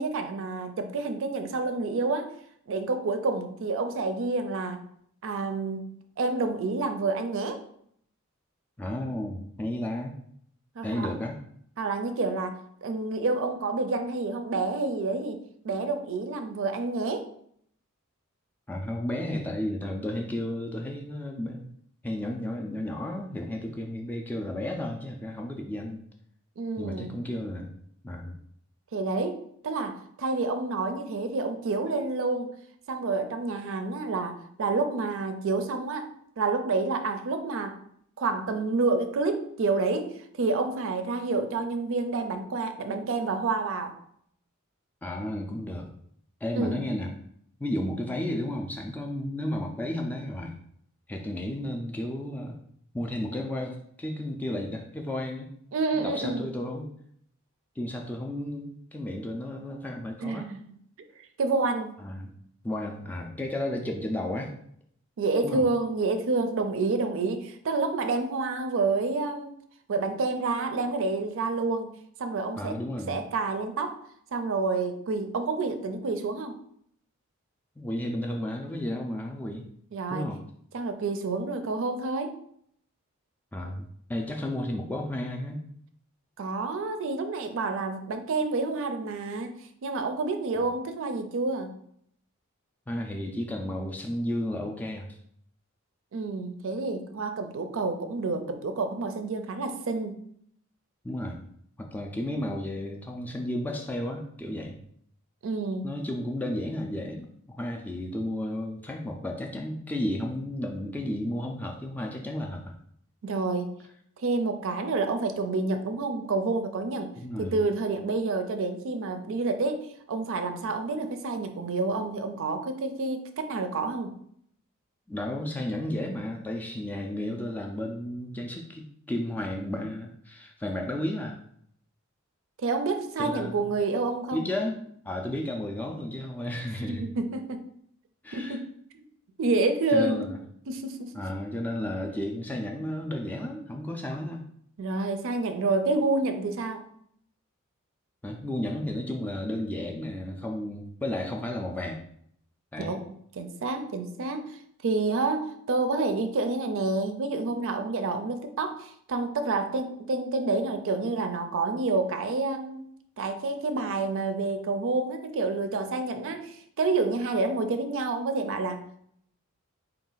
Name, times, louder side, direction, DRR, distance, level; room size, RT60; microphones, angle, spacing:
voice 1, 0.0-2.3 2.7-4.8 5.2-7.6 10.8-11.1 11.8-15.4 15.6-17.3 26.6-27.2 28.9-32.5 32.9-36.1 36.4-37.8 38.2-44.0 46.5-46.8 55.7-56.5 60.2-60.6 61.4-61.9 65.2-69.5 69.9-71.9 72.2-72.8 73.1-74.0 74.3-76.6 79.9-80.3 80.7-82.4 86.4-89.5 89.8-91.7 96.1-100.2 105.4-105.9 113.2-113.7 114.2-117.1 117.4-124.1 132.6-134.5 136.9-137.6 138.3-138.6 139.4-140.3 140.7-141.1 144.8-146.8 152.8-153.0 153.3-154.5 154.8-162.9 163.2-169.0, right 3 dB, 65° right, 8 dB, 0.4 m, -28 dB
voice 2, 8.8-10.1 10.8-11.4 18.7-21.7 22.0-26.0 26.8-27.7 28.0-28.4 45.0-45.9 46.4-47.1 47.6-50.6 51.1-52.6 52.9-55.5 55.9-56.9 57.8-60.4 62.0-62.3 62.6-64.5 65.4-65.7 72.6-73.2 77.8-79.7 80.1-80.4 83.5-85.6 90.5-90.7 92.9-95.1 101.0-101.4 101.8-104.8 105.8-112.7 117.2-117.6 125.1-131.4 133.2-133.6 134.3-134.8 135.0-137.0 138.2-138.6 139.9-140.4 141.1-144.4 148.2-152.0 152.7-152.9, left 1 dB, 10° left, 1 dB, 0.3 m, -33 dB
3.9 x 2.3 x 3.8 m, 0.68 s
head